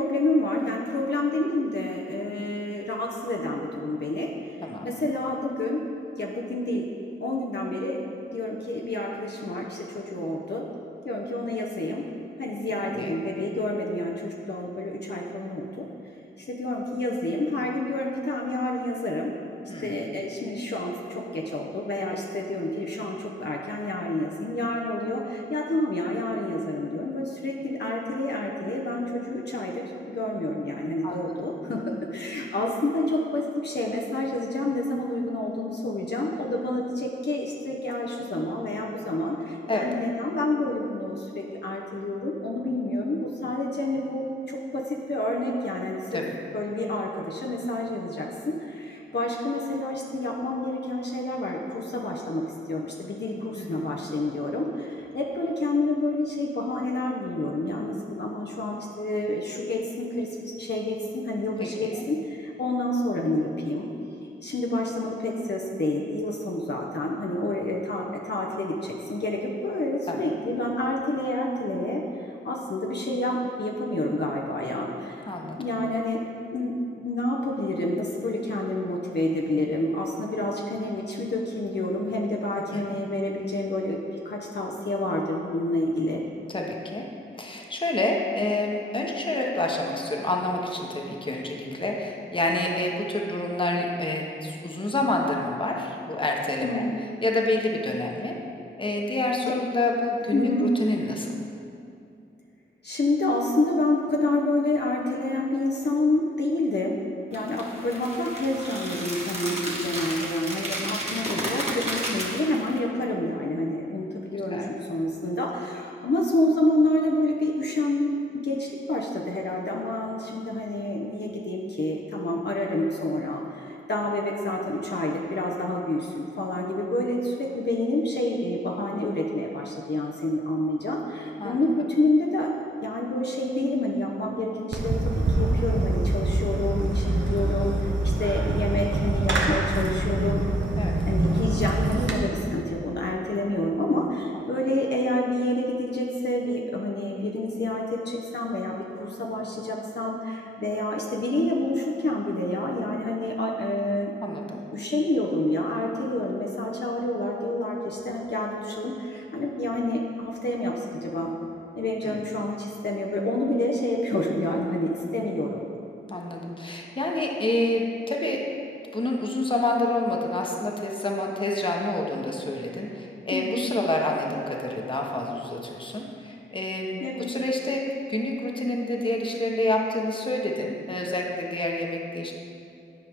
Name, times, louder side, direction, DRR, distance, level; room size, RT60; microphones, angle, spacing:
voice 1, 0.0-5.8 6.2-6.9 7.2-8.0 8.3-10.7 11.0-12.1 12.4-15.9 16.4-19.3 19.8-46.2 46.5-63.9 64.4-75.2 75.6-76.2 76.5-86.2 96.6-97.0 99.4-99.5 100.3-100.7 102.8-107.0 107.3-132.5 132.8-140.4 141.1-154.1 154.7-161.3 161.7-165.6 173.3-173.7 177.0-177.4, left 1 dB, 60° left, -1 dB, 0.8 m, -28 dB
voice 2, 4.6-4.9 12.9-13.2 19.7-20.0 31.0-31.3 39.7-39.8 46.1-46.3 53.5-53.8 61.6-61.7 61.9-62.0 70.1-70.2 75.3-75.6 82.7-82.8 86.5-87.1 87.4-96.8 97.2-98.4 98.8-101.3 114.5-114.7 131.4-131.9 137.2-137.3 140.8-141.0 154.2-154.6 162.0-162.3 166.1-168.4 168.9-177.8 178.1-182.3, left 2 dB, 25° left, 1 dB, 1.0 m, -28 dB
sound 1, 107.3-112.8, right 1 dB, 30° right, 1.6 m, -32 dB
Fireworks, 134.7-142.2, right 2 dB, 65° right, 0.9 m, -25 dB
10.0 x 4.7 x 3.6 m, 2.5 s
cardioid pair, 45°, 20 cm